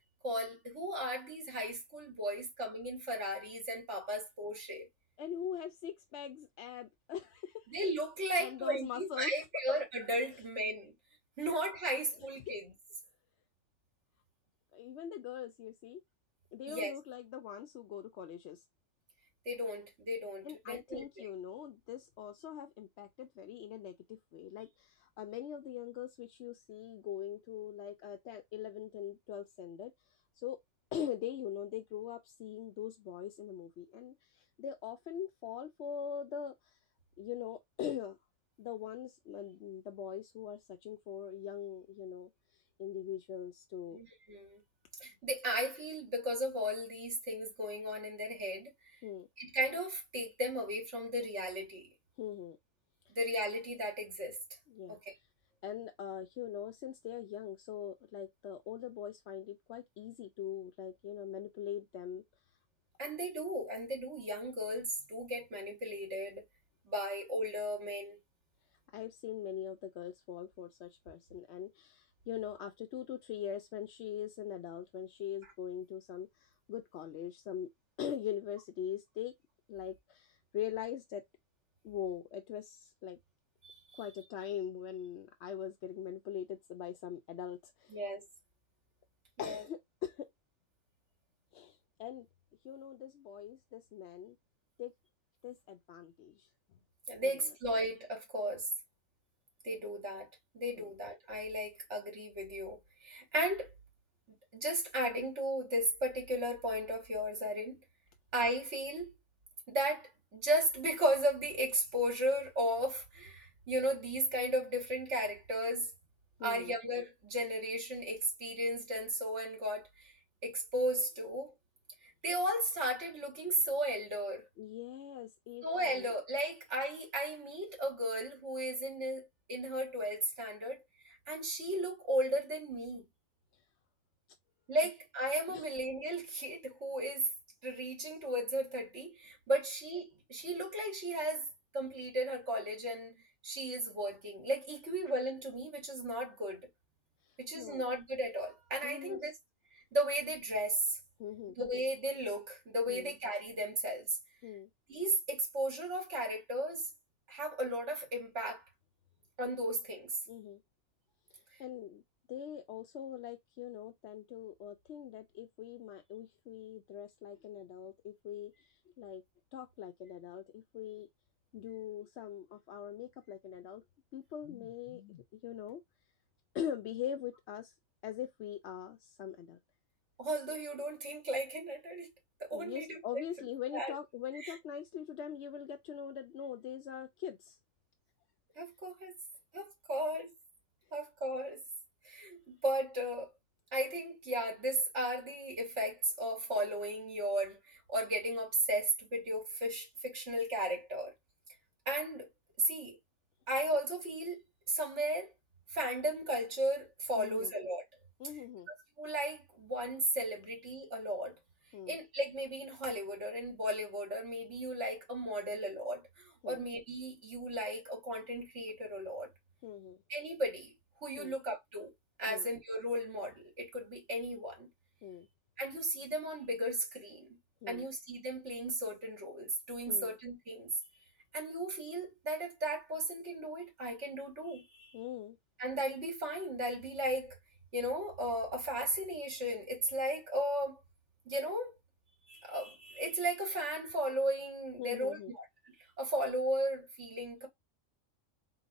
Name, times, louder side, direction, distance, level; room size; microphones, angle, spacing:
voice 1, 0.2-4.9 7.7-10.9 11.4-12.6 16.7-16.9 19.5-21.0 43.9-44.6 45.0-48.7 49.4-51.9 53.1-54.4 54.9-55.2 63.0-66.4 66.8-68.2 83.6-84.0 87.9-88.3 89.4-89.6 97.1-98.7 99.6-100.3 100.5-103.7 104.5-107.8 108.3-109.1 109.7-115.9 116.4-120.1 120.4-121.5 122.2-124.4 125.6-130.8 131.0-133.0 134.7-137.3 137.6-141.5 141.7-143.1 143.4-146.6 147.4-149.3 149.9-151.0 151.6-154.1 154.9-156.9 157.3-158.6 159.4-160.1 180.2-182.1 182.4-183.0 183.7-183.9 184.4-184.6 188.6-189.1 189.5-190.3 190.9-191.6 192.0-193.3 193.7-201.1 201.9-202.3 202.6-203.0 203.5-204.4 204.7-205.3 205.7-207.8 209.0-211.4 211.9-219.3 220.1-220.7 221.0-221.9 222.2-224.7 225.6-227.4 227.7-230.7 231.3-234.9 235.6-237.4 237.7-240.8 241.3-241.7 242.3-245.2 245.7-247.5, right 1 dB, 65° right, 2.1 m, -35 dB
voice 2, 5.2-7.7 8.4-9.3 12.5-12.6 14.7-16.0 16.5-18.6 20.4-29.9 30.4-30.6 30.9-36.8 37.2-38.2 38.6-44.0 49.0-49.3 52.2-52.6 54.7-55.0 55.6-62.2 68.9-77.7 78.0-79.3 79.7-81.2 81.8-83.2 84.0-88.0 89.4-90.3 91.5-92.3 92.6-94.4 94.8-94.9 95.4-96.5 97.2-97.5 100.7-100.9 116.4-116.7 124.6-126.1 135.5-135.7 147.2-147.8 148.8-149.2 151.2-151.6 152.9-153.1 154.4-154.7 160.3-160.6 161.3-162.0 162.3-169.2 169.5-171.1 171.5-173.8 174.1-175.8 176.5-177.7 178.0-179.6 182.5-187.6 207.2-207.5 208.2-208.7 211.7-212.0 216.4-216.7 219.6-220.0 221.2-221.3 222.3-222.5 225.0-225.3 227.6-227.9 229.9-230.1 234.9-235.4 244.8-245.3, left 10 dB, 65° left, 0.8 m, -42 dB
3.9 x 2.1 x 4.0 m
omnidirectional pair, 1.3 m